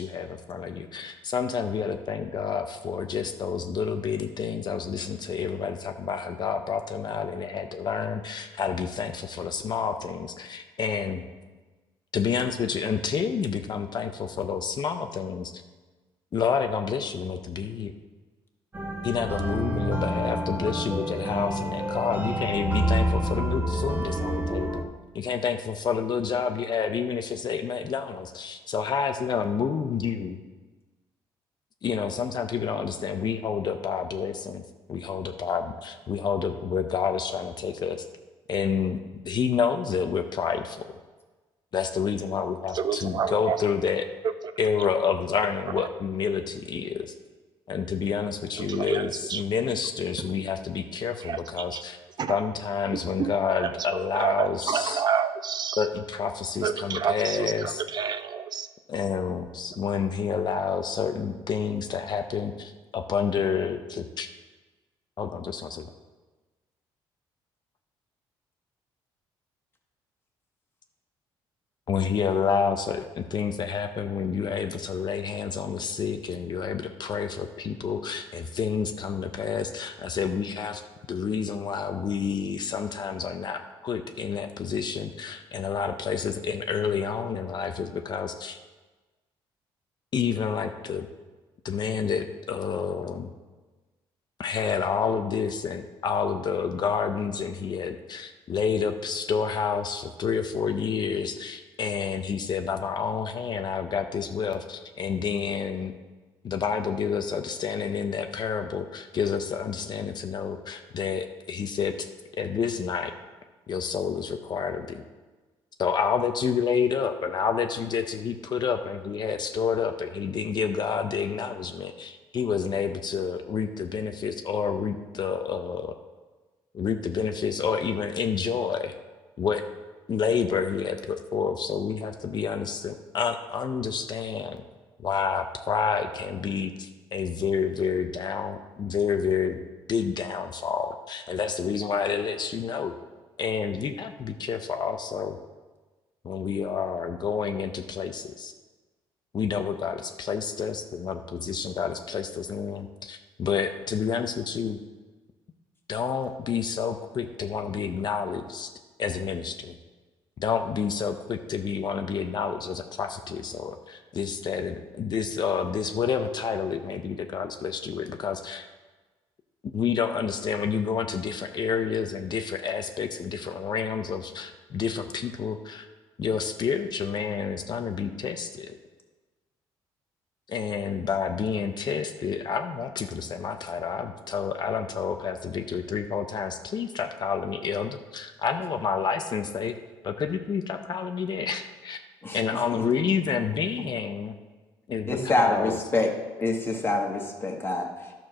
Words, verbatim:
you have in front of you. Sometimes we got to thank God for just those little bitty things. I was listening to everybody talking about how God brought them out and they had to learn how to be thankful for the small things. And to be honest with you, until you become thankful for those small things, Lord ain't gonna bless you with the big. He not gonna move in your behalf to bless you with that house and that car. You can't even be thankful for the good food that's on the table. You can't thankful for the little job you have, even if it's at McDonald's. So how is he gonna move you? You know, sometimes people don't understand. We hold up our blessings. We hold up our, we hold up where God is trying to take us. And he knows that we're prideful. That's the reason why we have to go through that era of learning what humility is. And to be honest with you, as ministers, we have to be careful because sometimes when God allows certain prophecies come to pass, and when he allows certain things to happen up under the, hold on just one second. When he allows certain things to happen, when you're able to lay hands on the sick and you're able to pray for people and things come to pass, I said we have the reason why we sometimes are not put in that position in a lot of places and early on in life is because even like the the man that um, had all of this and all of the gardens and he had laid up storehouse for three or four years. And he said, by my own hand, I've got this wealth. And then the Bible gives us understanding in that parable, gives us the understanding to know that he said, at this night, your soul is required of thee. So all that you laid up and all that you did to he put up and he had stored up and he didn't give God the acknowledgement, he wasn't able to reap the benefits or reap the uh, reap the benefits or even enjoy what labor he had put forth. So we have to be honest and un- understand why pride can be a very, very down, very, very big downfall. And that's the reason why it lets you know. And you have to be careful also when we are going into places. We know where God has placed us, the another position God has placed us in. But to be honest with you, don't be so quick to want to be acknowledged as a minister. Don't be so quick to be want to be acknowledged as a prophetess or this, that, this, uh, this, whatever title it may be that God has blessed you with, because we don't understand when you go into different areas and different aspects and different realms of different people, your spiritual man is going to be tested. And by being tested, I don't want people to say my title. I've told, I done told Pastor Victory three, four times, please stop calling me elder. I know what my license say, but could you please stop calling me that? And the only reason being is it's out of respect. It's just out of respect, God.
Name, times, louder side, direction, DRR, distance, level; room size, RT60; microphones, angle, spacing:
voice 1, 0.0-11.2 12.1-15.5 16.3-17.9 19.0-24.7 25.1-30.4 31.8-34.6 34.9-38.0 38.5-40.8 41.7-44.1 44.6-47.1 47.7-52.0 52.3-55.0 55.8-57.8 58.9-64.3 65.2-65.9 71.9-80.8 81.1-88.6 90.1-91.1 91.6-93.3 94.4-105.9 106.4-111.9 112.4-113.1 113.7-115.0 115.8-125.9 126.7-128.9 129.4-129.6 130.1-134.6 135.0-139.6 139.9-142.9 143.4-145.4 146.2-148.5 149.3-154.8 155.9-158.7 159.0-159.7 160.4-168.7 169.7-175.9 176.2-178.8 180.5-189.7 190.0-192.0 192.3-194.3 194.9-195.8 196.9-197.0, left 6 dB, 50° left, 6 dB, 0.7 m, -29 dB
sound 1, 18.7-24.8, right 1 dB, 20° right, 1.4 m, -28 dB
voice 2, 42.7-43.6 44.2-44.3 48.6-49.4 51.2-51.4 51.7-51.8 52.2-52.4 53.2-53.3 53.6-55.8 56.6-58.7, right 7 dB, 50° right, 11 dB, 0.5 m, -28 dB
voice 3, 192.7-193.1 195.1-196.1 196.4-198.2, left 2 dB, 25° left, 2 dB, 1.7 m, -26 dB
11.0 x 4.6 x 6.4 m, 1.3 s
cardioid pair, 90°, 10 cm